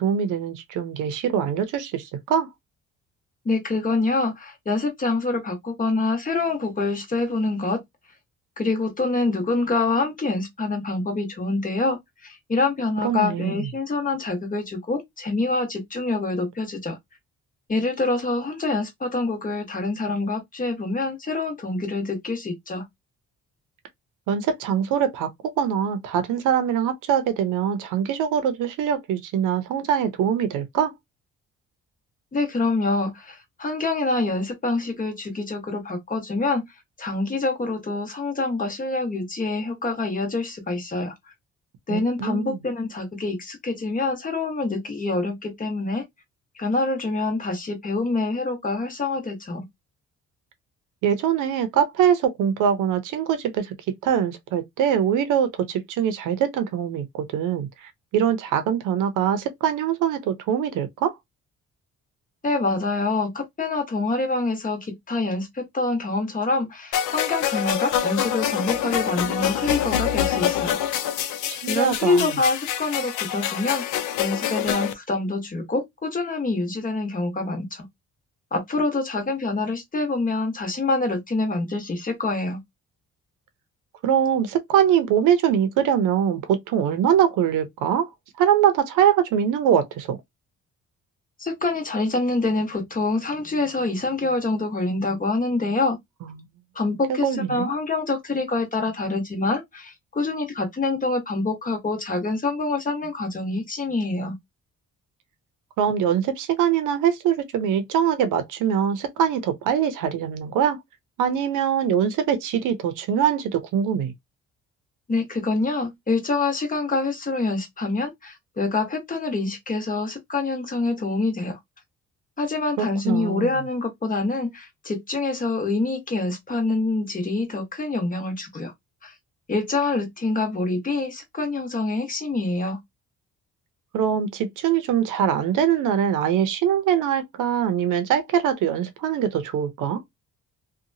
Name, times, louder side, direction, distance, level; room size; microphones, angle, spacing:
voice 1, 0.0-2.5 13.0-13.7 24.3-25.3 25.6-30.9 41.9-42.6 51.0-53.7 54.0-61.2 71.4-72.4 84.0-88.1 88.4-90.2 96.2-96.4 97.1-97.7 105.8-110.8 111.2-114.1 122.8-123.6 133.9-140.0, right 9 dB, 90° right, 0.7 m, -23 dB
voice 2, 3.4-7.8 8.6-17.0 17.7-22.9 32.3-36.7 37.0-41.1 41.9-46.0 46.6-49.7 62.4-70.8 71.7-77.9 78.5-82.6 91.4-96.0 96.7-104.4 115.1-121.6 122.4-128.7 129.0-129.1 129.5-132.8, left 3 dB, 25° left, 1.2 m, -26 dB
sound 1, 66.9-74.9, left 10 dB, 85° left, 0.6 m, -26 dB
2.8 x 2.3 x 2.7 m
cardioid pair, 90°, 30 cm